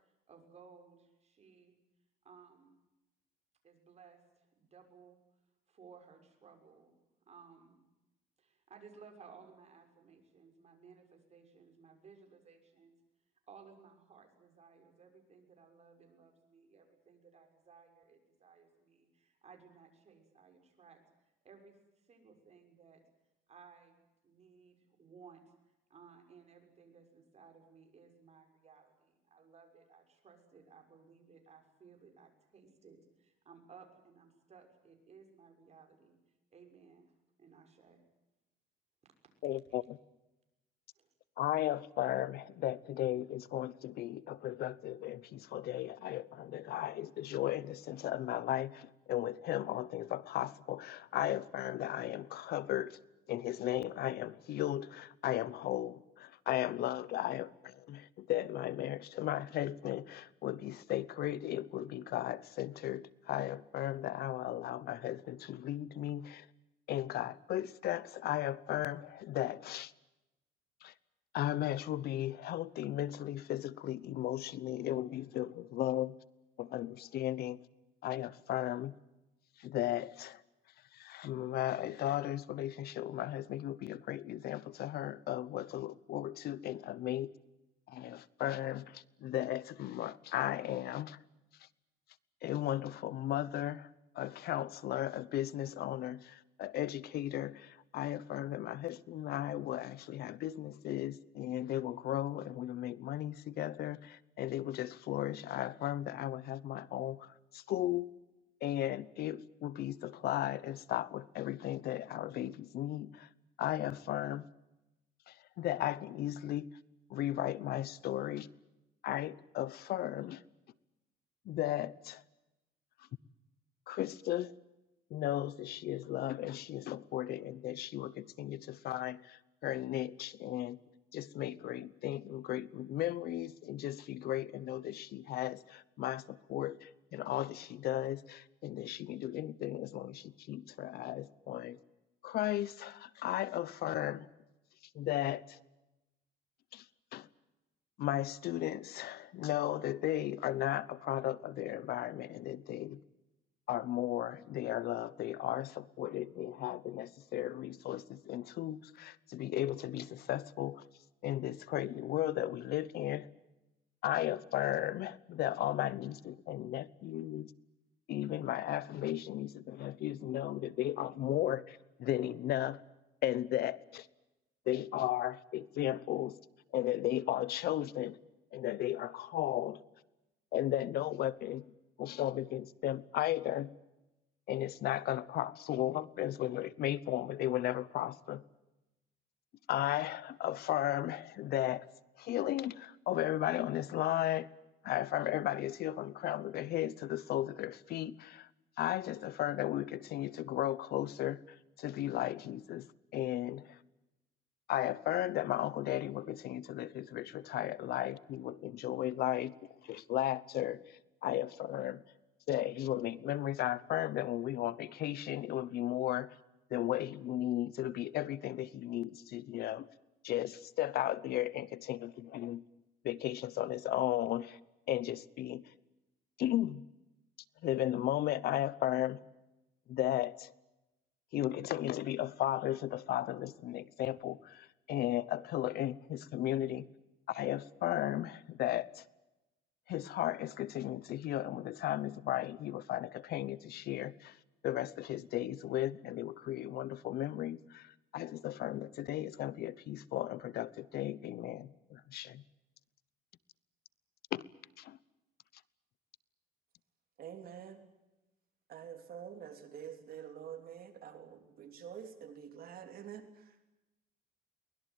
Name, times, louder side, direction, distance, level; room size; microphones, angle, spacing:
voice 1, 0.3-1.8 2.2-2.7 3.6-5.2 5.7-7.0 7.3-7.8 8.4-13.0 13.5-23.0 23.5-25.4 25.9-36.2 36.5-38.0 41.0-41.1, right 6 dB, 40° right, 6.3 m, -59 dB
voice 2, 39.4-40.0 41.4-53.0 53.3-66.4 66.9-69.9 70.8-70.9 71.3-76.1 76.6-77.6 78.0-78.9 79.6-80.4 81.0-87.3 87.9-91.2 92.4-93.9 94.1-108.1 108.6-113.3 113.6-114.5 115.3-116.7 117.1-118.5 119.0-120.4 121.5-122.2 123.9-124.5 125.1-130.8 131.1-141.8 142.2-144.3 144.9-145.6 146.7-146.8 147.1-147.3 148.0-153.0 153.7-160.8 161.2-163.3 164.0-167.5 168.1-172.8 173.2-174.1 174.7-176.4 176.7-178.2 178.5-179.8 180.5-181.7 182.0-183.7 184.5-188.4 189.7-191.9 192.2-194.5 194.8-198.5 198.8-201.4 201.8-202.9 203.1-203.6 204.7-209.5 209.8-210.8 211.2-212.0 212.5-216.3 216.7-219.9 220.2-222.6 223.0-224.6 224.9-225.6 226.4-226.8 227.6-229.2 229.9-230.5 231.3-236.9 237.3-239.0 239.9-244.3 244.6-252.4 254.3-254.4 254.8-255.0, left 13 dB, 65° left, 0.9 m, -35 dB
voice 3, 257.2-257.8 258.7-263.7, right 9 dB, 60° right, 3.5 m, -47 dB
23.0 x 20.5 x 9.3 m
cardioid pair, 110°, 17 cm